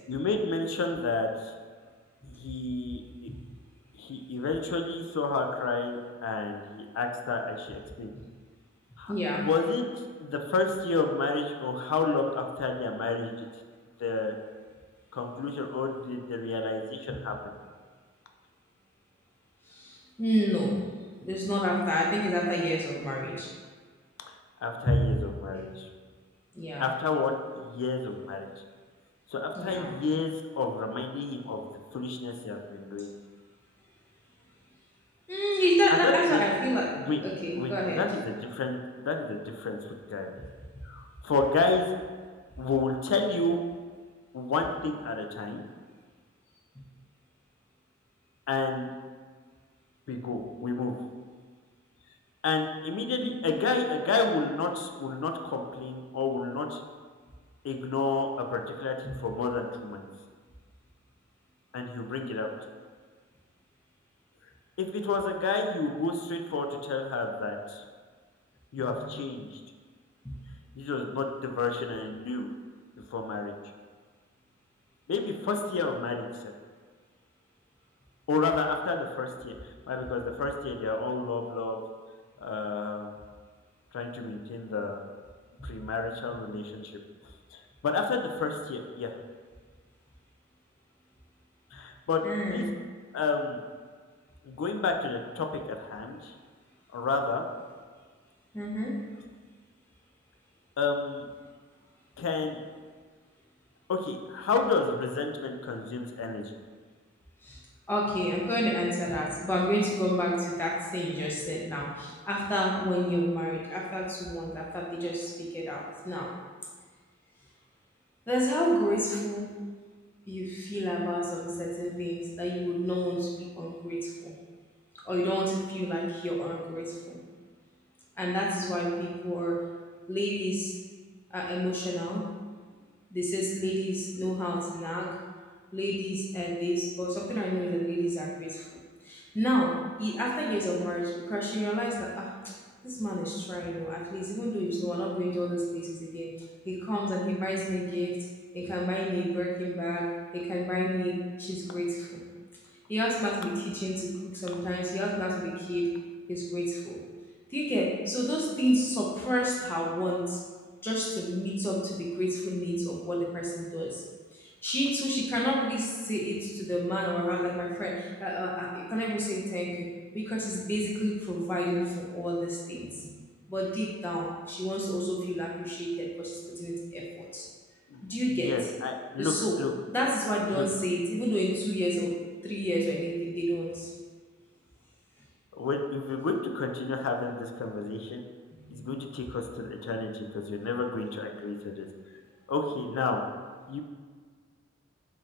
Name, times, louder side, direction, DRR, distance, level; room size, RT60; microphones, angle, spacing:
voice 1, 0.1-1.5 2.3-3.3 3.9-8.1 9.0-9.9 10.2-13.5 14.0-14.4 15.1-17.3 24.6-25.9 26.8-28.5 29.3-31.6 31.9-33.1 35.9-36.4 36.9-37.2 37.6-40.4 40.8-41.9 42.6-43.6 44.3-45.6 48.5-48.9 50.1-51.0 52.4-56.8 57.6-60.1 61.7-62.5 64.8-67.8 68.7-69.6 70.8-72.5 73.1-73.5 75.1-76.5 78.3-79.5 79.9-81.8 82.4-83.2 83.9-85.0 85.6-86.9 87.5-89.1 91.7-92.2 92.5-92.7 93.1-93.6 94.4-96.3 96.9-97.4 100.8-101.3 102.2-102.6 103.9-106.5 177.9-179.7 180.5-180.6 185.6-188.2 188.7-191.9 192.5-193.2 193.7-193.8, left 4 dB, 85° left, 5 dB, 0.3 m, -30 dB
voice 2, 9.1-9.5 17.1-17.2 19.7-20.8 21.2-23.5 24.9-25.0 26.5-26.9 29.5-30.0 35.3-38.0 53.2-53.6 59.0-59.1 68.8-69.2 70.2-70.3 92.2-92.7 98.5-98.9 107.4-107.6 107.9-116.3 118.3-119.5 120.3-124.3 125.0-127.2 128.2-129.5 130.1-130.7 131.3-132.3 133.1-135.1 135.7-142.3 142.8-146.3 146.6-148.2 148.5-152.2 152.9-155.9 156.3-157.0 157.5-160.4 160.8-164.0 164.3-169.9 170.1-173.2 173.5-177.5 178.0-178.5 179.2-179.6 179.9-182.1 182.4-183.9 188.5-188.9, equal, 10° left, -4 dB, 0.5 m, -30 dB
3.7 x 2.7 x 3.2 m, 1.5 s
head